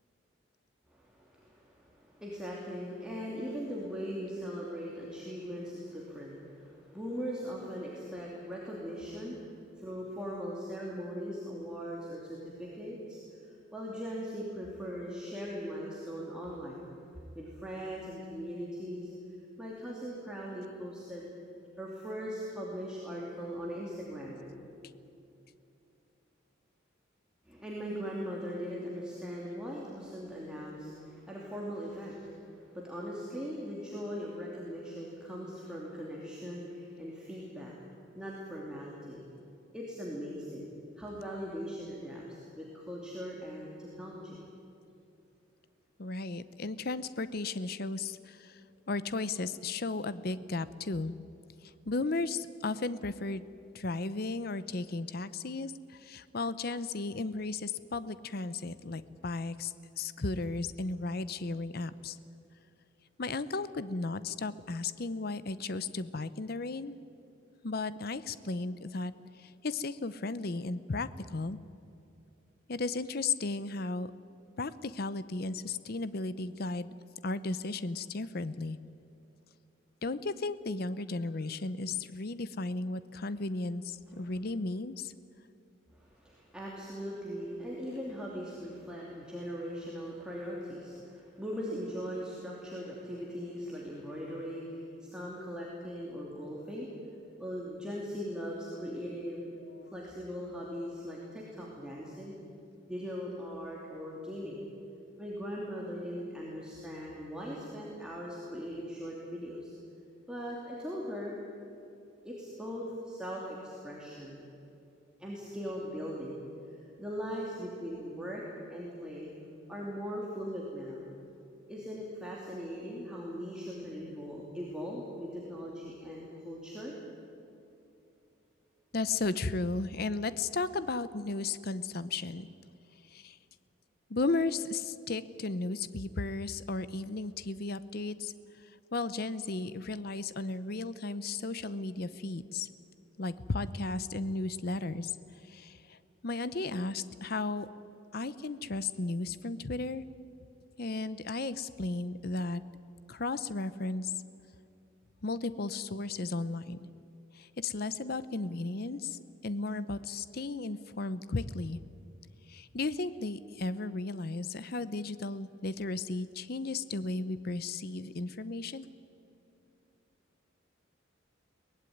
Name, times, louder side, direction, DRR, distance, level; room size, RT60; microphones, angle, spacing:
voice 1, 0.9-9.4 9.8-16.8 17.3-19.1 19.6-21.3 21.8-24.9 27.5-37.7 38.1-39.2 39.7-40.7 41.0-44.4 84.2-84.3 85.9-96.9 97.4-99.4 99.9-102.3 102.9-104.6 105.2-109.7 110.3-111.3 112.2-114.4 115.2-116.4 116.7-118.4 118.7-119.3 119.7-121.0 121.7-126.9, equal, 5° right, -5 dB, 2.9 m, -40 dB
voice 2, 46.0-48.6 48.9-51.1 51.6-53.4 53.7-62.2 63.2-67.0 67.6-71.6 72.7-74.1 74.6-76.9 77.2-78.8 80.0-85.1 99.7-99.9 128.9-132.5 133.1-133.4 134.1-138.3 138.9-142.7 143.2-145.2 145.4-146.0 146.2-147.7 148.1-150.0 150.8-152.6 153.1-154.1 155.2-156.8 157.3-161.8 162.5-168.9, left 3 dB, 50° left, 15 dB, 0.7 m, -35 dB
23.0 x 19.0 x 9.5 m, 2.7 s
head